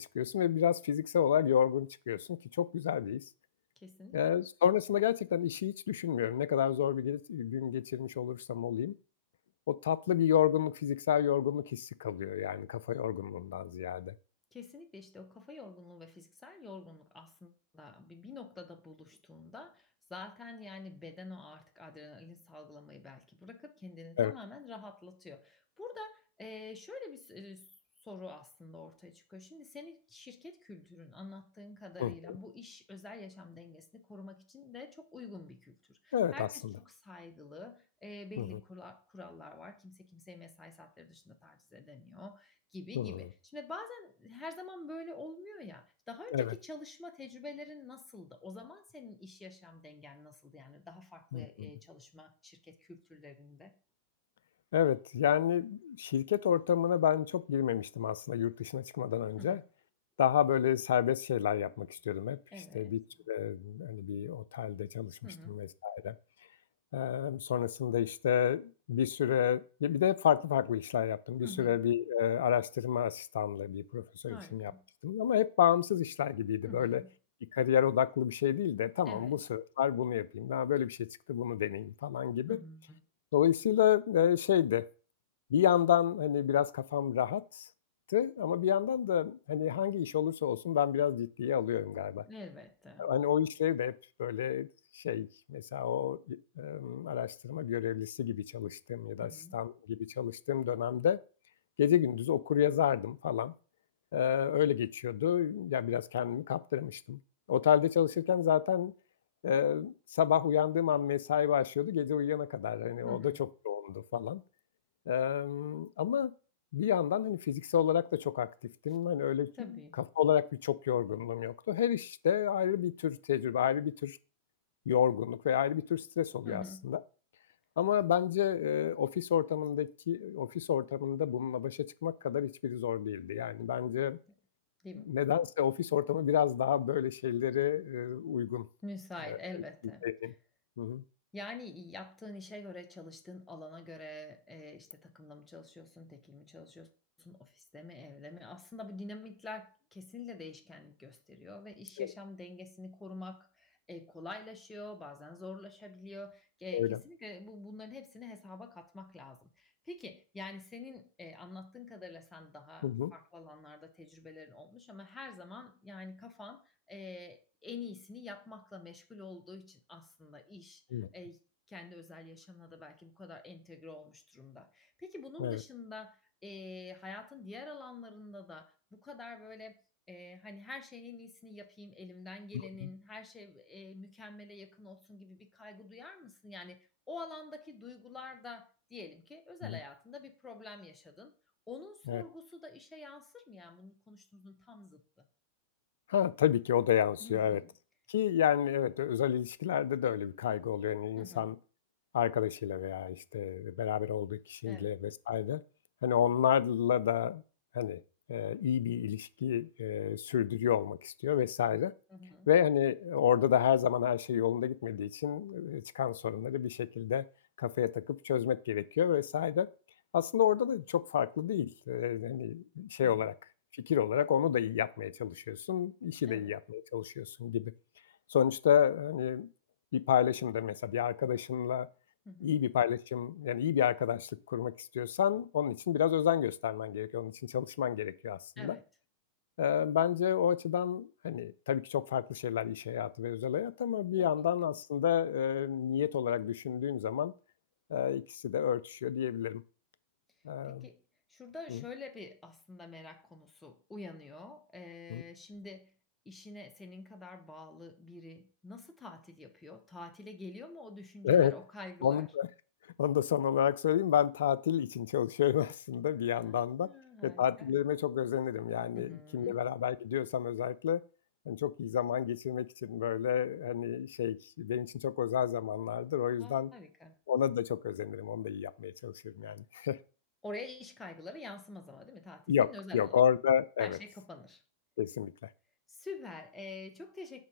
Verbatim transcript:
çıkıyorsun ve biraz fiziksel olarak yorgun çıkıyorsun ki çok güzel bir his. Kesinlikle. Eee, sonrasında gerçekten işi hiç düşünmüyorum. Ne kadar zor bir ge gün geçirmiş olursam olayım. O tatlı bir yorgunluk, fiziksel yorgunluk hissi kalıyor yani kafa yorgunluğundan ziyade. Kesinlikle, işte, o kafa yorgunluğu ve fiziksel yorgunluk aslında bir bir noktada buluştuğunda zaten, yani, beden o artık adrenalin salgılamayı belki bırakıp kendini Evet. tamamen rahatlatıyor. Burada, eee, şöyle bir s eee, soru aslında ortaya çıkıyor. Şimdi senin şirket kültürün anlattığın Hı kadarıyla hı. bu iş özel yaşam dengesini korumak için de çok uygun bir kültür. Evet, Herkes aslında. çok saygılı, eee, Hı belli hı. kura kurallar var. Kimse kimseyi mesai saatleri dışında taciz edemiyor Hı gibi gibi. hı. Şimdi bazen her zaman böyle olmuyor ya. Daha önceki Evet. çalışma tecrübelerin nasıldı? O zaman senin iş yaşam dengen nasıldı? Yani daha Hı farklı, hı. eee, çalışma şirket kültürlerinde? Evet, yani şirket ortamına ben çok girmemiştim aslında yurt dışına çıkmadan Hı hı. önce. Daha böyle serbest şeyler yapmak istiyordum hep. İşte bir Evet. süre, hani, bir otelde Hı hı. çalışmıştım vesaire. Emm, sonrasında, işte, bir süre ya bir de farklı farklı işler yaptım. Bir Hı hı. süre bir, eee, araştırma asistanlığı, bir profesör için Harika. yapmıştım ama hep bağımsız işler Hı gibiydi. hı. Böyle bir kariyer odaklı bir şey değil de tamam bu Evet. sıralar bunu yapayım, ha, böyle bir şey çıktı bunu deneyeyim falan Hı gibi. hı. Dolayısıyla, eee, şeydi, bir yandan, hani, biraz kafam rahattı ama bir yandan da, hani, hangi iş olursa olsun ben biraz ciddiye alıyorum galiba. Elbette. Hani, o işleri de hep böyle şey, mesela o, emm, araştırma görevlisi gibi çalıştığım ya da Hı hı. asistan gibi çalıştığım dönemde gece gündüz okur yazardım falan. Eee, öyle geçiyordu. Ya, biraz kendimi kaptırmıştım. Otelde çalışırken zaten, eee, sabah uyandığım an mesai başlıyordu, gece uyuyana kadar. Hani, Hı o da hı. çok yoğundu falan. Emm, ama bir yandan, hani, fiziksel olarak da çok aktiftim. Hani, öyle Tabii. kafa olarak bir çok yorgunluğum yoktu. Her işte ayrı bir tür tecrübe, ayrı bir tür yorgunluk ve ayrı bir tür stres Hı oluyor hı. aslında. Ama bence, eee, ofis ortamındaki ofis ortamında bununla başa çıkmak kadar hiçbiri zor değildi. Yani bence Değil mi? nedense ofis ortamı biraz daha böyle şeylere, eee, uygun. Müsait, Eee, elbette. Hı hı. Yani, yaptığın işe göre, çalıştığın alana göre, eee, işte, takımla mı çalışıyorsun, tekil mi çalışıyorsun, ofiste mi, evde mi? Aslında bu dinamikler kesinlikle değişkenlik gösteriyor ve iş Evet, yaşam dengesini korumak, eee, kolaylaşıyor, bazen zorlaşabiliyor. Eee, öyle. kesinlikle bu bunların hepsini hesaba katmak lazım. Peki, yani, senin, eee, anlattığın kadarıyla sen Hı daha hı. farklı alanlarda tecrübelerin olmuş ama her zaman, yani, kafan, eee, en iyisini yapmakla meşgul olduğu için aslında iş, Hı. Eee, kendi özel yaşamına da belki bu kadar entegre olmuş durumda. Peki bunun Evet. dışında, eee, hayatın diğer alanlarında da bu kadar böyle, eee, hani, her şeyin en iyisini yapayım, elimden Hı hı. gelenin, her şey, eee, mükemmele yakın olsun gibi bir kaygı duyar mısın? Yani o alandaki duygular da diyelim ki özel Hı. hayatında bir problem yaşadın. Onun Evet. sorgusu da işe yansır mı? Yani bunun konuştuğumuzun tam zıttı. Ha, tabii ki o da Hı yansıyor, hı. evet. Ki yani evet, özel ilişkilerde de öyle bir kaygı oluyor. Hani Hı hı. insan arkadaşıyla veya, işte, beraber olduğu kişiyle Evet. vesaire hani onlarla da, hani, eee, iyi bir ilişki, eee, sürdürüyor olmak istiyor vesaire Hı hı. ve, hani, orada da her zaman her şey yolunda gitmediği için, eee, çıkan sorunları bir şekilde kafaya takıp çözmek gerekiyor vesaire. Aslında orada da çok farklı değil. Eee, hani, Hı şey hı. olarak, fikir olarak onu da iyi yapmaya çalışıyorsun, işi de iyi Evet. yapmaya çalışıyorsun gibi. Sonuçta, hani, bir paylaşımda mesela bir arkadaşınla Hı hı. iyi bir paylaşım, yani iyi bir arkadaşlık kurmak istiyorsan onun için biraz özen göstermen gerekiyor. Onun için çalışman gerekiyor aslında. Evet. Eee, bence o açıdan, hani, tabii ki çok farklı şeyler iş hayatı ve özel hayat ama bir Tabii yandan ki. aslında, eee, niyet olarak düşündüğün zaman, eee, ikisi de örtüşüyor diyebilirim. Emm Peki, şurada Hı, şöyle bir aslında merak konusu uyanıyor. hı. Eee, şimdi işine senin kadar bağlı biri nasıl tatil yapıyor? Tatile geliyor mu o düşünceler, Evet, o onu kaygılar? da onu da son olarak söyleyeyim. Ben tatil için çalışıyorum aslında bir yandan da A! ve Harika. tatillerime çok özenirim. Hı Yani kimle hı. beraber gidiyorsam özellikle, hani, çok iyi zaman geçirmek için, böyle, hani, şey, benim için çok özel zamanlardır. O yüzden Harika. ona da çok özenirim. Onu da iyi yapmaya çalışırım yani. Oraya iş kaygıları yansımaz ama değil mi? Tatil senin Yok, özel yok. alanın. Orada Her şey evet, kapanır. kesinlikle. Süper. Eee, çok teşekkür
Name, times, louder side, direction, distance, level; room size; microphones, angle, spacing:
voice 1, 0.0-3.2 4.1-8.9 9.7-14.1 24.2-24.3 32.0-32.4 36.1-36.7 38.4-38.5 42.9-43.3 46.3-46.5 51.3-51.7 54.7-59.6 60.2-62.4 62.7-63.0 63.3-65.2 65.5-66.1 66.9-74.7 75.0-77.0 77.5-82.6 83.3-84.8 85.5-87.7 88.1-92.2 93.0-93.9 94.2-94.7 94.9-101.2 101.8-103.5 104.1-107.2 107.5-108.9 109.4-113.3 113.7-114.4 115.1-116.3 116.7-118.5 118.8-119.7 120.2-124.2 124.9-127.0 127.8-134.2 135.0-138.7 139.3-139.6 140.0-140.3 140.8-141.0 152.0-152.1 156.7-157.0 162.8-163.1 170.9-171.1 175.4-175.6 182.8-182.9 189.6-189.8 192.1-192.2 196.1-197.6 198.1-201.6 202.1-205.6 206.0-207.4 207.7-208.0 208.3-211.9 212.5-217.2 217.6-219.7 220.1-223.3 223.9-227.7 228.3-229.5 229.9-231.9 232.4-238.8 239.6-247.3 247.9-249.6 250.4-250.9 251.7-251.8 255.1-255.2 261.2-261.5 262.0-262.5 263.0-266.9 267.2-271.0 271.5-276.7 277.3-280.0 282.5-284.0 285.0-285.3, left 10 dB, 60° left, 0.3 m, -30 dB
voice 2, 3.8-4.4 14.5-27.7 28.0-53.7 59.4-59.6 62.5-63.0 65.2-65.6 71.4-71.8 74.2-74.8 76.6-77.1 79.0-79.4 82.5-83.0 92.2-93.1 99.2-99.6 113.0-113.4 119.6-120.0 126.4-126.9 134.8-135.1 138.8-140.4 141.3-146.9 147.2-171.4 171.7-179.8 180.1-186.8 187.1-191.3 191.7-195.3 197.2-197.7 201.1-201.5 204.7-205.0 212.1-212.5 223.0-223.3 226.2-226.5 232.3-232.6 238.6-238.8 244.2-244.3 244.6-244.8 250.6-251.0 251.3-255.9 256.3-262.3 266.2-267.8 268.9-269.7 276.4-277.1 280.4-283.2 283.8-284.6 285.9-287.4, left 3 dB, 15° left, 0.8 m, -48 dB
5.2 x 4.1 x 5.2 m
figure-of-eight pair, 90°, 0 cm